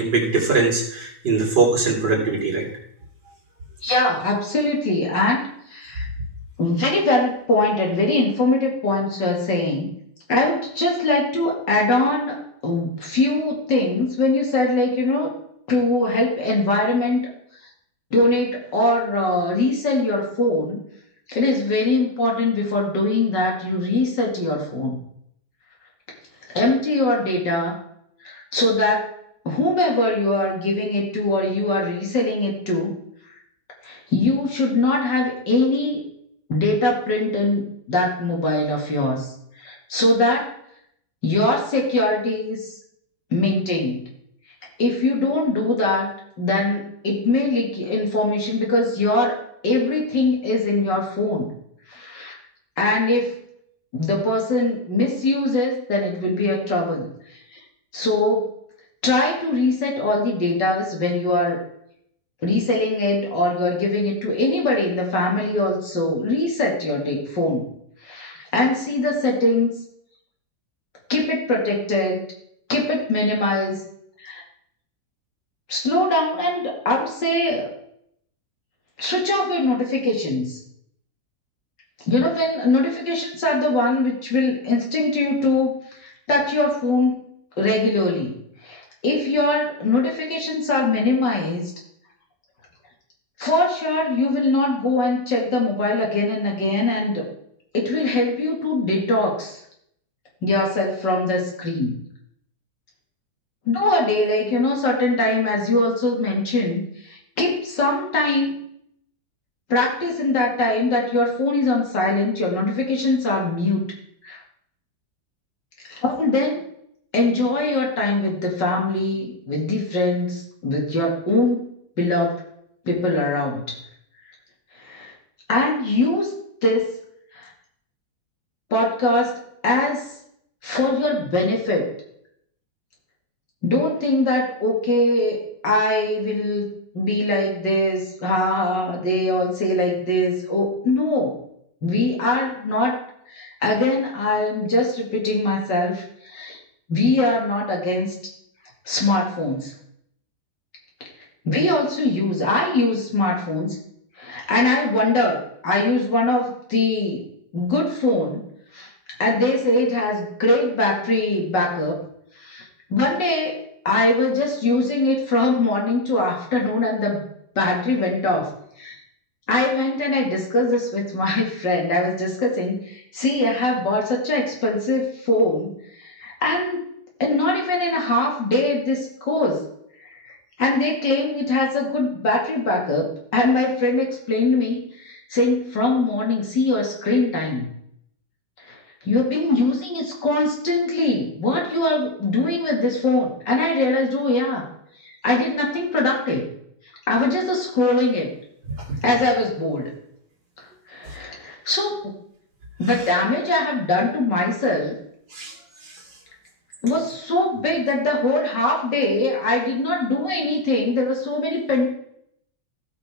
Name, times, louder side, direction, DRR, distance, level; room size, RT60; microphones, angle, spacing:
voice 1, 0.0-2.7 205.3-205.5, right 3 dB, 65° right, -1 dB, 3.3 m, -21 dB
voice 2, 3.8-5.4 5.7-6.1 6.6-9.9 10.3-12.4 12.6-15.3 15.7-17.2 18.1-20.8 21.3-25.0 26.5-27.8 28.2-29.1 29.4-32.9 33.8-36.0 36.5-39.3 39.6-40.5 41.2-42.6 43.3-44.0 44.8-46.1 46.4-49.4 49.6-51.5 51.9-52.4 52.8-53.3 53.9-57.1 57.5-57.6 57.9-58.4 59.0-61.6 62.4-67.7 68.0-69.7 71.1-72.2 72.7-73.8 74.2-74.4 75.7-77.7 79.0-80.6 82.1-85.7 86.0-87.2 87.6-91.7 93.4-97.2 97.7-99.6 100.4-102.0 103.7-108.5 109.7-113.9 114.2-114.4 115.9-116.6 117.1-121.7 122.0-122.4 122.8-123.7 124.8-125.1 125.5-126.3 126.6-126.9 127.3-127.5 128.7-130.1 130.6-131.8 133.6-135.4 135.6-136.7 136.9-141.3 141.8-143.0 143.3-146.6 146.9-148.1 148.9-149.7 151.4-153.8 154.2-157.2 157.5-158.5 158.7-158.9 159.2-162.0 162.4-162.6 162.9-163.5 163.8-167.2 167.6-168.5 168.8-168.9 169.5-176.8 177.2-179.6 180.0-187.7 188.7-188.8 189.0-194.6 195.0-196.4 197.1-198.3 199.0-199.9 200.6-202.0 202.8-204.9 206.8-211.9, left 2 dB, 70° left, -1 dB, 2.9 m, -22 dB
16.0 x 5.8 x 3.5 m, 0.69 s
omnidirectional pair, 2.0 m